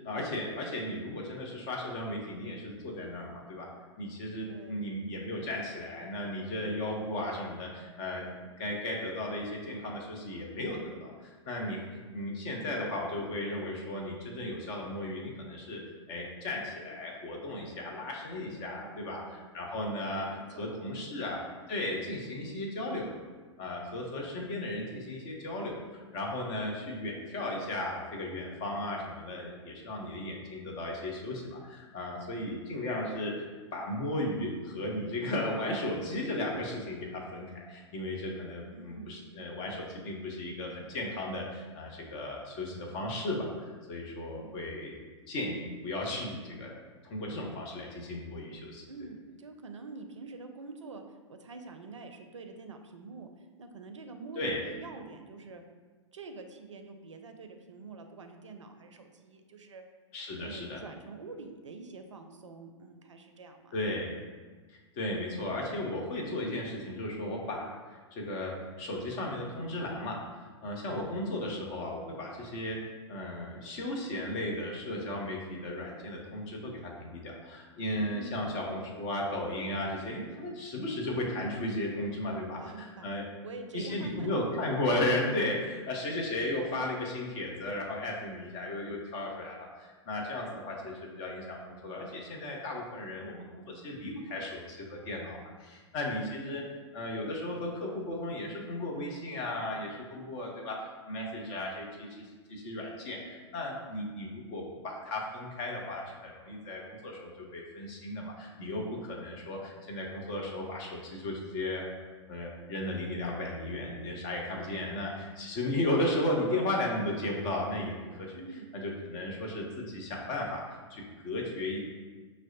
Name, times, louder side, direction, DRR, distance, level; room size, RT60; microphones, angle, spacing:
voice 1, 0.0-3.7 4.0-8.3 8.6-11.8 12.1-15.8 16.1-20.3 20.6-21.4 21.7-23.1 23.6-33.3 33.7-44.9 45.3-46.7 47.0-48.8 54.3-54.6 60.1-60.8 63.7-64.1 64.7-70.2 70.6-72.8 73.1-83.2 83.7-96.6 96.9-111.8 112.3-118.3 118.7-121.8, left 1 dB, 40° left, -1 dB, 0.8 m, -35 dB
voice 2, 4.4-4.9 18.8-19.5 20.1-21.2 38.7-39.2 44.3-44.7 48.9-51.0 51.3-53.3 53.6-55.6 56.1-59.8 60.4-64.1 78.1-78.6 82.3-84.3 96.4-96.7 118.3-118.7, right 3 dB, 75° right, 6 dB, 0.4 m, -46 dB
5.9 x 2.0 x 2.7 m, 1.4 s
figure-of-eight pair, 100°, 16 cm